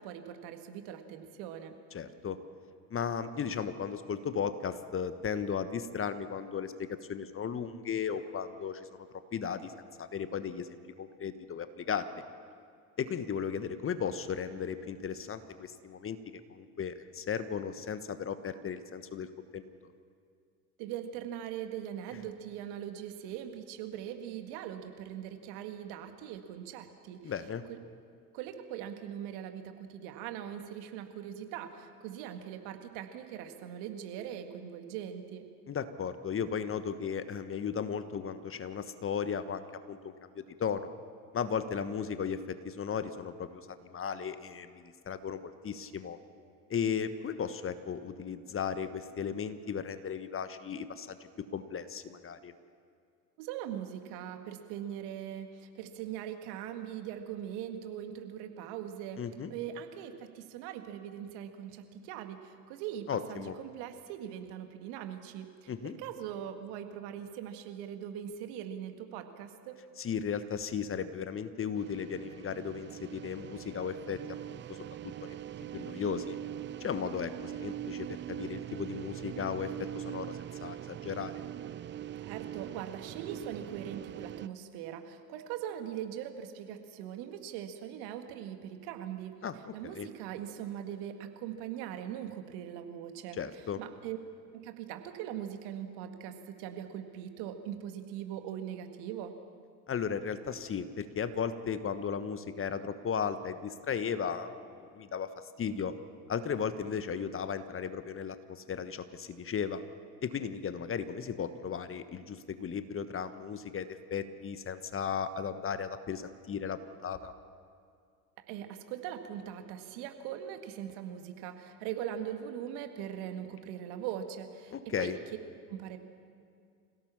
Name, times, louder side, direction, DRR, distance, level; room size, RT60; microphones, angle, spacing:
voice 1, 0.0-1.7 20.8-27.3 27.7-27.8 28.3-35.5 53.4-59.2 59.5-69.8 82.1-89.4 89.7-93.4 93.8-94.2 94.5-99.3 118.5-125.1 125.7-126.0, right 10 dB, 60° right, 6 dB, 2.1 m, -41 dB
voice 2, 1.9-2.4 2.9-10.7 11.0-12.1 13.0-19.7 27.2-27.6 35.7-40.9 41.3-46.2 46.7-51.2 51.5-52.5 59.2-59.5 63.1-63.5 65.7-66.0 70.0-74.2 74.5-74.9 75.2-75.4 75.7-76.4 76.8-81.3 89.4-90.1 93.4-93.8 99.9-105.9 106.3-109.8 110.2-117.3 124.7-125.2, left 7 dB, 30° left, 11 dB, 1.3 m, -36 dB
sound 1, 71.8-84.5, right 11 dB, 25° right, 0.5 m, -42 dB
26.0 x 17.0 x 7.3 m, 2.2 s
hypercardioid pair, 70°, 44 cm